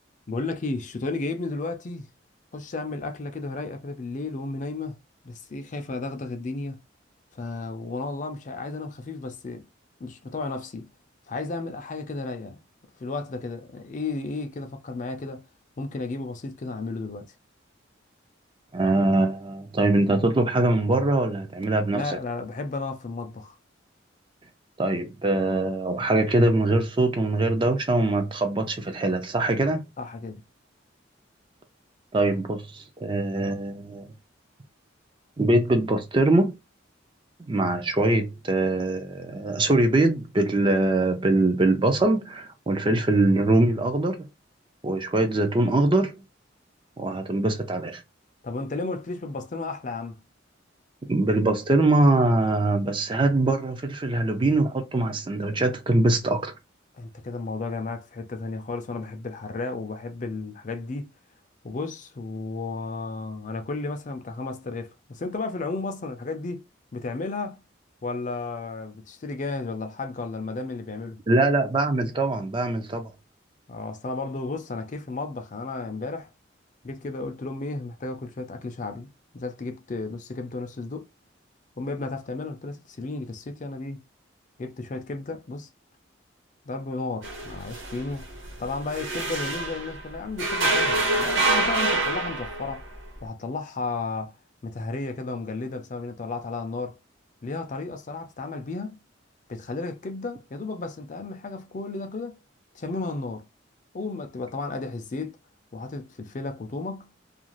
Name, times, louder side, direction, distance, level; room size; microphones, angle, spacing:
voice 1, 0.3-2.1 2.5-5.0 5.2-6.8 7.3-9.7 10.0-10.9 11.3-12.6 13.0-15.4 15.8-17.3 21.9-23.5 30.0-30.4 48.4-50.2 57.0-61.1 61.6-66.6 66.9-67.6 68.0-71.2 73.7-76.3 76.8-79.1 79.3-81.1 81.8-84.0 84.6-85.7 86.7-88.3 88.6-92.9 93.2-94.3 94.6-97.0 97.4-99.0 99.5-102.4 102.7-103.5 103.9-105.4 105.7-107.1, left 3 dB, 40° left, 0.4 m, -33 dB
voice 2, 18.7-22.2 24.8-29.8 32.1-34.1 35.4-36.6 37.5-44.2 44.8-46.2 47.0-48.0 51.1-56.5 71.3-73.0, right 2 dB, 25° right, 0.4 m, -23 dB
sound 1, 87.2-90.0 90.4-92.9, right 2 dB, 75° right, 1.1 m, -26 dB
2.4 x 2.3 x 2.9 m
head